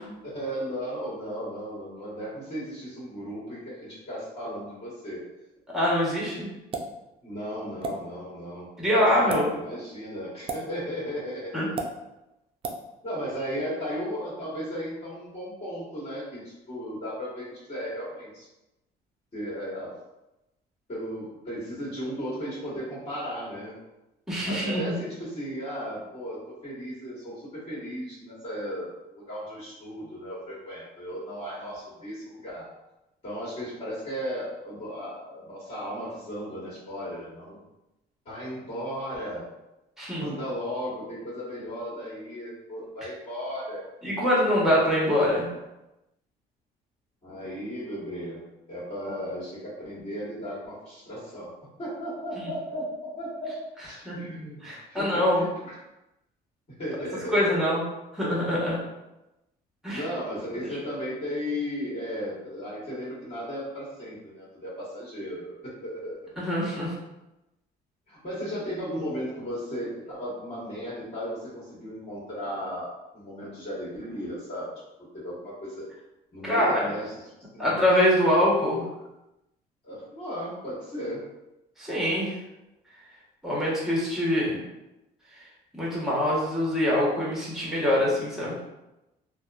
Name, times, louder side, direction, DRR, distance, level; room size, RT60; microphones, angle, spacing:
voice 1, 0.2-5.2 7.2-11.7 13.0-18.5 19.3-19.9 20.9-23.8 24.5-32.7 33.2-37.6 38.2-39.4 40.2-43.8 44.4-44.5 47.2-48.4 48.7-51.5 51.8-55.8 56.8-57.6 59.9-66.3 68.1-74.7 75.1-75.8 76.3-77.9 79.8-81.3, equal, 35° left, -8 dB, 1.4 m, -35 dB
voice 2, 5.7-6.5 8.8-9.5 11.5-11.7 24.3-24.9 40.0-40.3 44.0-45.5 54.0-54.2 54.6-55.4 57.3-57.8 58.1-58.8 59.8-60.0 66.4-66.9 76.4-76.9 77.6-78.9 81.8-82.3 83.4-84.6 85.7-88.5, left 1 dB, 5° right, -6 dB, 1.0 m, -24 dB
sound 1, 6.7-6.9 7.8-8.0 9.2-9.4 10.5-10.6 11.8-11.9 12.6-12.8, right 3 dB, 35° right, 0.3 m, -31 dB
2.8 x 2.2 x 2.3 m, 0.96 s
cardioid pair, 110°, 17 cm